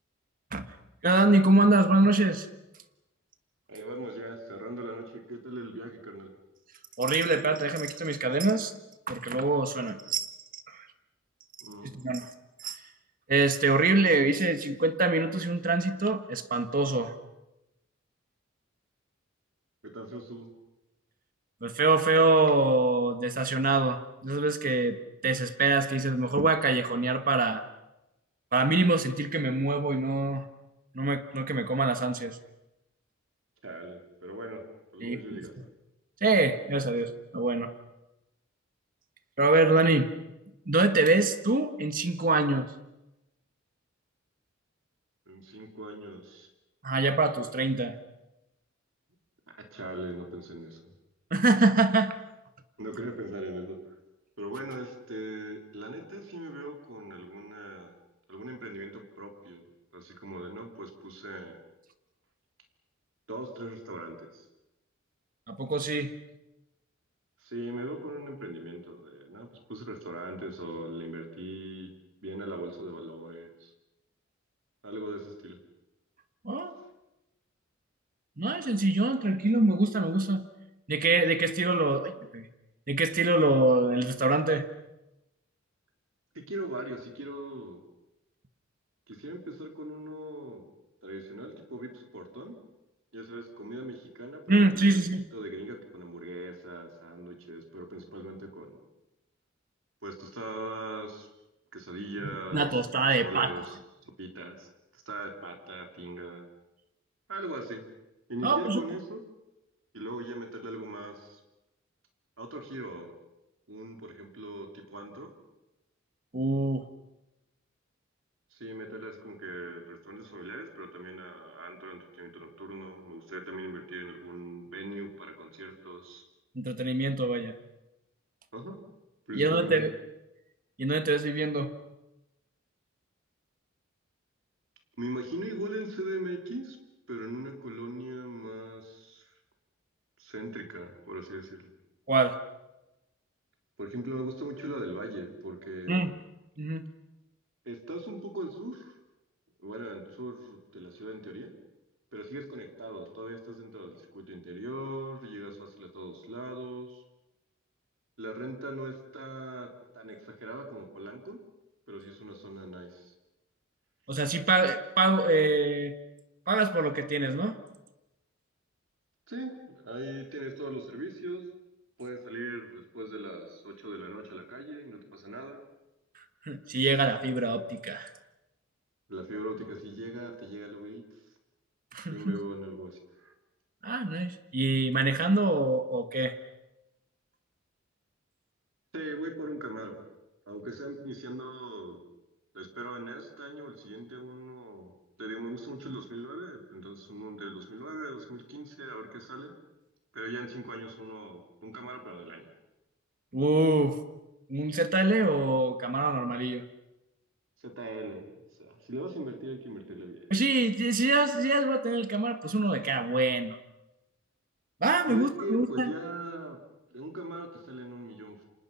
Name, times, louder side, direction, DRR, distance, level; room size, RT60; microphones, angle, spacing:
voice 1, 1.0-2.5 7.0-8.7 9.1-10.8 11.8-12.3 12.6-12.8 13.3-17.1 21.6-25.0 25.2-27.6 28.5-30.5 30.9-32.4 35.0-35.5 36.2-37.7 39.4-40.1 40.6-42.7 46.8-47.9 51.3-52.1 65.5-66.1 76.4-76.7 78.4-80.4 80.9-82.5 82.9-84.7 94.5-95.3 102.2-103.5 108.4-108.8 116.3-116.8 126.5-127.5 129.3-129.9 130.8-131.7 142.1-142.4 145.9-146.1 146.6-146.8 164.1-165.9 166.5-167.5 176.5-178.1 181.9-182.4 183.8-186.4 203.3-204.0 204.5-206.6 210.3-213.6 214.8-215.9, right 2 dB, 45° right, 9 dB, 1.6 m, -25 dB
voice 2, 3.7-6.3 11.6-11.9 19.8-20.5 33.6-34.6 34.9-35.5 45.3-46.5 49.7-50.8 52.8-53.8 54.4-57.9 58.3-61.6 63.3-64.4 67.4-71.9 72.2-73.7 74.8-75.6 86.3-87.8 89.1-90.6 91.0-92.6 93.1-95.0 95.3-98.8 100.0-101.3 101.7-102.7 103.0-103.8 104.2-104.7 104.9-106.5 107.3-107.8 108.3-109.2 109.9-111.4 112.4-113.1 113.7-115.3 118.5-126.2 128.5-128.8 129.3-129.8 135.0-136.8 137.1-139.2 140.2-141.7 143.8-146.0 147.7-148.9 149.6-151.5 152.1-157.0 158.2-159.7 159.9-161.4 161.9-163.1 169.3-171.4 172.0-175.6 179.1-181.0 182.1-183.3 188.9-190.0 190.5-192.0 192.5-194.9 195.2-199.5 200.1-202.5 207.6-208.3 208.6-210.3 215.1-216.6 216.9-218.4, right 1 dB, 90° right, 3 dB, 3.8 m, -40 dB
29.5 x 26.5 x 5.7 m, 0.94 s
head